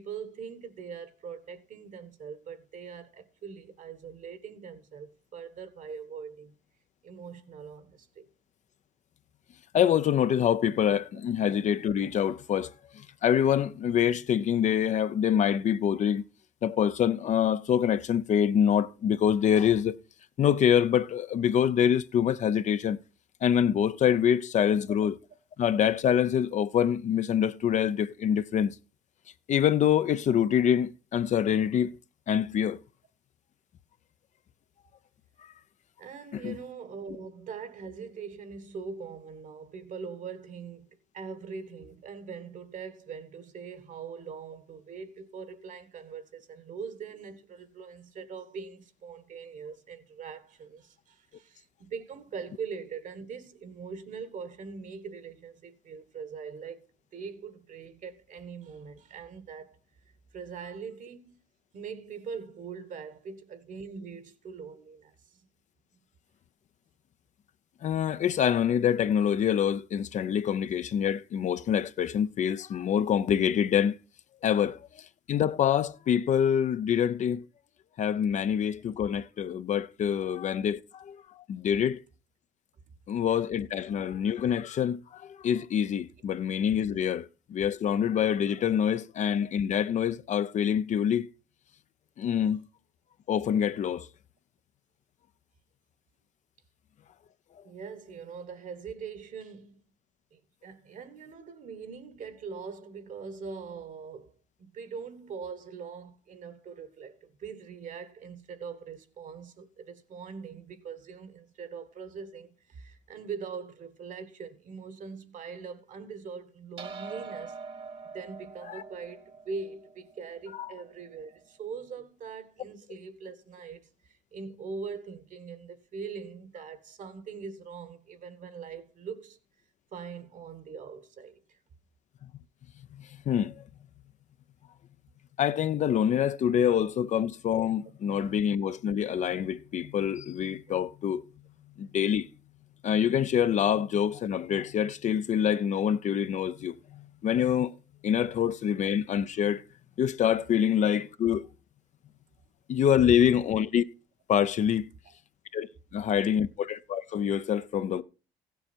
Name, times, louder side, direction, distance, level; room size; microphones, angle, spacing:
voice 1, 0.0-6.5 7.0-8.3 36.0-56.9 57.1-59.8 60.3-61.4 61.7-65.4 97.6-99.8 100.3-104.3 104.6-117.6 118.0-129.4 129.9-131.6, right 5 dB, 60° right, 1.5 m, -42 dB
voice 2, 9.7-12.7 13.2-16.2 16.6-20.0 20.4-23.0 23.4-25.2 25.6-28.7 29.5-32.0 32.3-32.8 36.4-36.5 67.8-74.0 74.4-74.8 75.3-77.4 78.0-81.2 81.5-82.0 83.1-87.2 87.5-91.3 92.2-92.6 93.3-94.1 133.3-133.5 135.4-141.2 141.8-142.3 142.8-146.8 147.2-147.7 148.0-149.6 150.0-151.5 152.7-153.8 154.3-154.9 155.5-155.7 155.9-158.0, left 9 dB, 55° left, 0.6 m, -25 dB
sound 1, 116.8-121.4, right 4 dB, 40° right, 1.3 m, -44 dB
15.5 x 7.0 x 4.4 m
cardioid pair, 95°, 15 cm